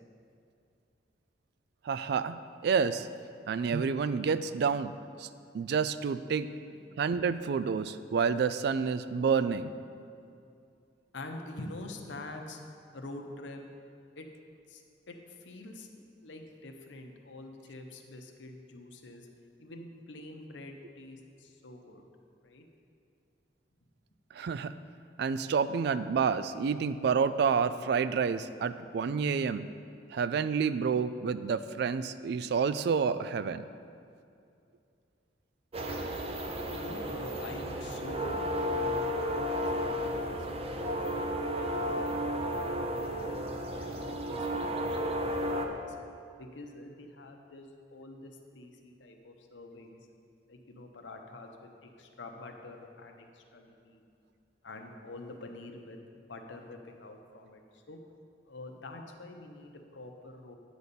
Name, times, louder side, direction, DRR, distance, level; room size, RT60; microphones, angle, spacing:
voice 1, 1.8-3.1 3.5-4.9 5.2-5.3 5.5-6.5 7.0-9.7 24.3-24.7 25.2-29.7 30.1-33.6, right 6 dB, 60° right, 13 dB, 0.3 m, -29 dB
voice 2, 11.1-12.6 12.9-13.6 14.2-14.3 14.7-19.3 19.6-22.0 22.4-22.6 35.8-36.1 36.5-40.7 41.1-45.9 46.4-50.0 50.5-54.0 54.6-56.0 56.3-58.0 58.5-60.6, left 2 dB, 85° left, 3 dB, 0.8 m, -47 dB
sound 1, 35.7-45.7, equal, 35° right, 0.6 m, -33 dB
9.6 x 4.1 x 6.8 m, 2.5 s
head